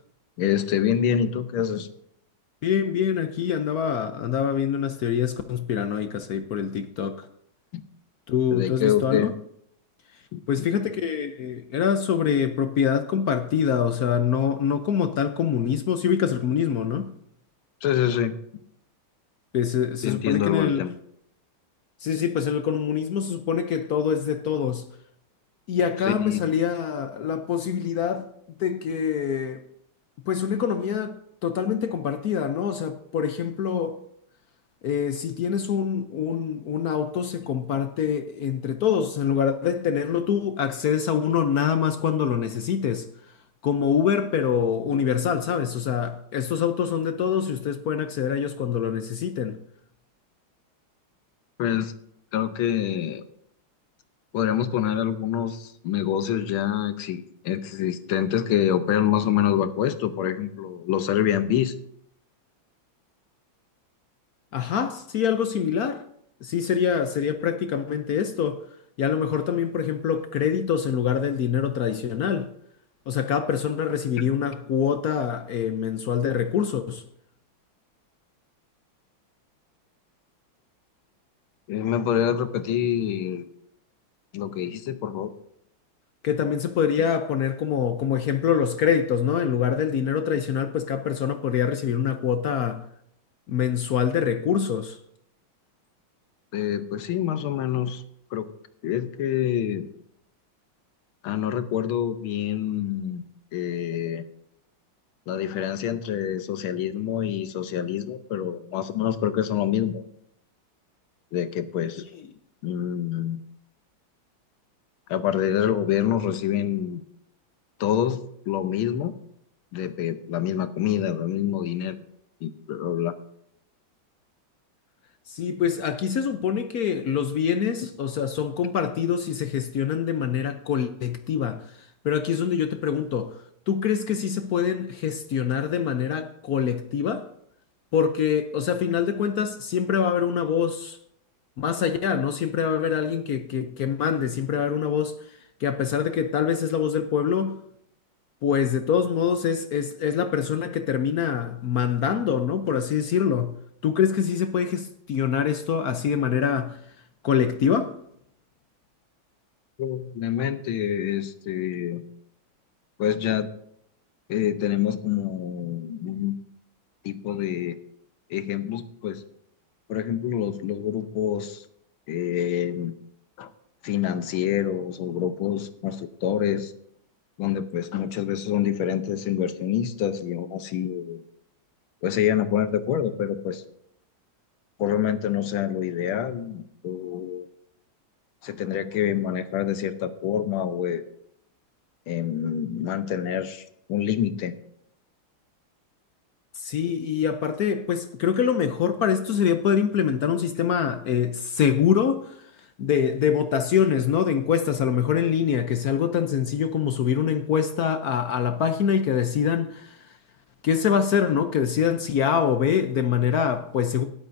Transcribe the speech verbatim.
Este, bien, bien, ¿y tú qué haces? Bien, bien, aquí andaba, andaba viendo unas teorías conspiranoicas ahí por el TikTok. ¿Tú, tú ¿De has qué o visto qué? algo? Pues fíjate que eh, era sobre propiedad compartida, o sea, no, no como tal comunismo, sí ubicas el comunismo, ¿no? Sí, sí, sí, Pues se, sí se supone entiendo que en algo del tema. el... Sí, sí, pues en el comunismo se supone que todo es de todos. Y acá me Sí, salía la posibilidad de que, pues una economía totalmente compartida, ¿no? O sea, por ejemplo... eh, si tienes un, un, un auto, se comparte entre todos. O sea, en lugar de tenerlo tú, accedes a uno nada más cuando lo necesites. Como Uber, pero universal, ¿sabes? O sea, estos autos son de todos y ustedes pueden acceder a ellos cuando lo necesiten. pues creo que podríamos poner algunos negocios ya exi- existentes que operan más o menos bajo esto, por ejemplo, los Airbnbs. Ajá, sí, algo similar. Sí, sería, sería prácticamente esto. Y a lo mejor también, por ejemplo, créditos en lugar del dinero tradicional. O sea, cada persona recibiría una cuota eh, mensual de recursos. Eh, ¿Me podrías repetir lo que dijiste, por favor? Que también se podría poner como, como ejemplo los créditos, ¿no? En lugar del dinero tradicional, pues cada persona podría recibir una cuota mensual de recursos. Eh, pues sí, más o menos, creo que es que, ah, no recuerdo bien. eh, la diferencia entre socialismo y socialismo, pero más o menos creo que son lo mismo, de que pues Y mm, a partir del gobierno reciben todos lo mismo, de que la misma comida, el mismo dinero y bla, bla, bla. sí, pues aquí se supone que los bienes, o sea, son compartidos y se gestionan de manera colectiva. Pero aquí es donde yo te pregunto, ¿tú crees que sí se pueden gestionar de manera colectiva? Porque, o sea, a final de cuentas, siempre va a haber una voz más allá, ¿no? Siempre va a haber alguien que, que, que mande, siempre va a haber una voz que a pesar de que tal vez es la voz del pueblo, pues de todos modos es, es, es la persona que termina mandando, ¿no? Por así decirlo. ¿Tú crees que sí se puede gestionar esto así de manera colectiva? Probablemente, este, pues ya eh, tenemos como un tipo de ejemplos, pues, por ejemplo, los, los grupos eh, financieros o grupos constructores, donde pues muchas veces son diferentes inversionistas y aún así pues se llegan a poner de acuerdo, pero pues probablemente no sea lo ideal o se tendría que manejar de cierta forma o eh, em, mantener un límite. Sí, y aparte, pues creo que lo mejor para esto sería poder implementar un sistema eh, seguro de, de votaciones, ¿no? De encuestas, a lo mejor en línea, que sea algo tan sencillo como subir una encuesta a, a la página y que decidan qué se va a hacer, ¿no? Que decidan si A o B de manera, pues, segura.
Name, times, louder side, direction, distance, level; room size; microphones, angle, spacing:
voice 1, 0.4-1.9 7.7-7.8 8.5-9.3 10.3-10.9 17.8-18.4 20.0-20.9 26.0-26.4 51.6-51.9 52.3-53.2 54.3-61.7 81.7-83.4 84.3-85.3 96.5-98.0 98.3-98.5 98.8-99.9 101.2-103.2 103.5-104.2 105.3-110.0 111.3-112.0 112.6-113.4 115.1-117.0 117.8-119.1 119.7-122.0 122.4-123.1 159.8-162.0 163.0-163.5 164.3-166.4 167.0-167.8 168.3-169.2 169.9-171.6 172.1-172.9 173.4-173.5 173.8-176.7 177.4-181.2 182.0-183.6 184.8-187.5 188.4-191.0 192.1-194.5, left 10 dB, 85° left, 1.7 m, -26 dB
voice 2, 2.6-7.2 8.3-9.3 10.5-17.1 19.5-20.9 22.0-24.9 25.7-28.3 28.6-29.6 30.3-34.0 34.8-43.1 43.6-49.6 64.5-66.0 66.4-68.6 69.0-72.5 73.1-77.0 86.2-92.8 93.5-95.0 125.3-131.6 132.0-137.3 137.9-141.0 141.6-145.1 145.6-147.6 148.4-153.6 153.8-156.8 157.2-157.9 196.6-202.4 202.8-210.0 210.6-214.0, left 8 dB, 65° left, 0.9 m, -25 dB
17.5 x 11.5 x 2.6 m
omnidirectional pair, 2.2 m